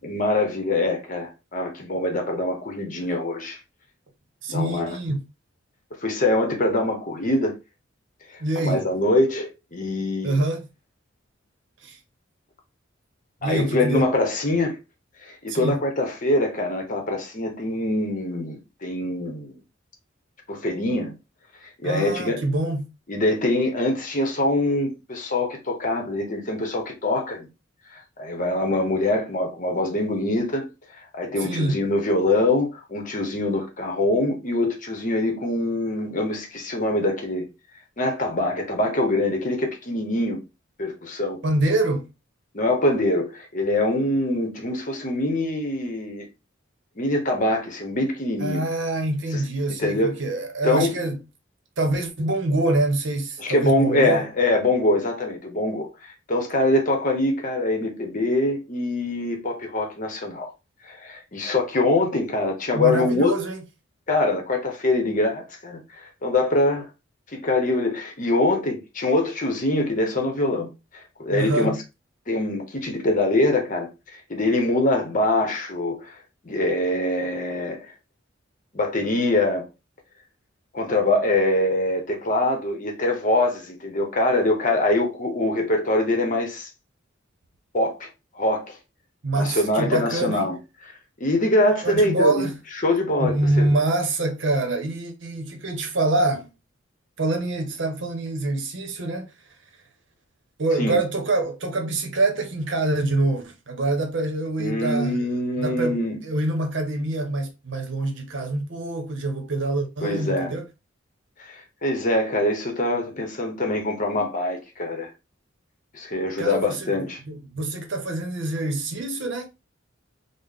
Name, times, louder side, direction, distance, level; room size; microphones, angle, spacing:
voice 1, 0.0-3.6 4.5-5.0 6.0-7.5 8.6-10.4 13.4-14.8 15.3-19.6 20.5-21.1 21.8-22.4 23.1-27.5 28.2-30.7 31.1-37.5 38.0-40.4 40.8-41.4 42.5-46.3 47.0-48.6 49.3-49.4 49.8-50.2 50.6-50.9 53.4-55.9 56.3-60.5 60.8-63.3 64.1-66.9 67.3-70.7 71.2-71.7 72.3-73.9 74.3-76.1 76.4-77.8 78.7-79.7 80.7-86.7 87.7-88.1 88.4-88.8 89.4-90.6 91.2-92.5 92.8-93.7 100.8-101.0 104.6-106.2 110.0-110.5 111.4-115.1 115.9-117.2, left 2 dB, 40° left, 0.9 m, -24 dB
voice 2, 4.4-5.2 8.4-8.8 10.2-10.6 11.8-12.0 13.4-14.1 15.5-15.8 21.8-22.9 31.4-31.8 41.4-42.1 48.4-51.2 51.8-54.2 62.7-63.6 71.3-71.8 89.2-90.5 91.8-92.5 93.2-96.5 97.2-99.3 100.6-105.2 105.6-110.7 116.4-116.9 117.2-119.5, right 2 dB, 65° right, 0.8 m, -25 dB
3.7 x 2.1 x 3.4 m
head